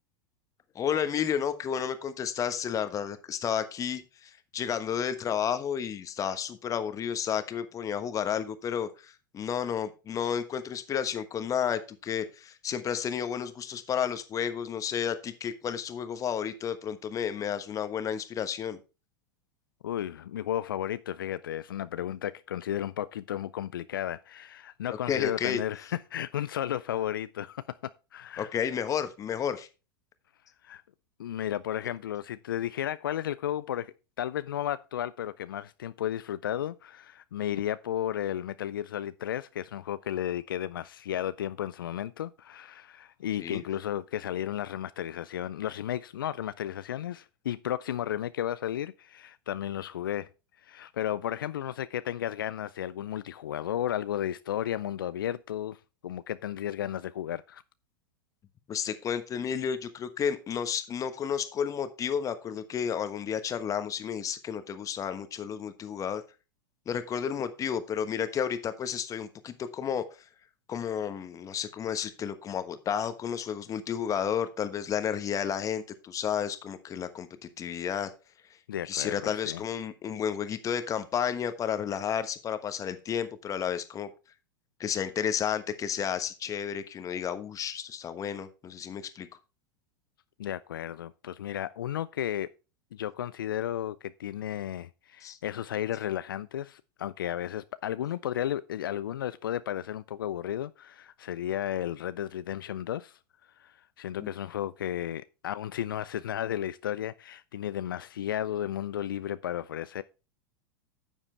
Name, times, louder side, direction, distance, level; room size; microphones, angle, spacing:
voice 1, 0.7-18.8 25.1-25.9 28.4-29.7 43.4-43.6 58.7-66.2 66.9-70.0 70.7-78.1 78.8-84.1 84.8-89.3 95.2-95.4 104.2-104.3, left 8 dB, 30° left, 1.2 m, -32 dB
voice 2, 19.8-25.9 26.1-28.5 30.6-30.8 31.2-50.3 50.6-55.8 56.0-57.6 78.7-79.6 90.4-92.5 92.9-103.2 103.6-110.0, left 11 dB, 80° left, 0.4 m, -33 dB
10.0 x 7.3 x 3.3 m
hypercardioid pair, 90°, 11 cm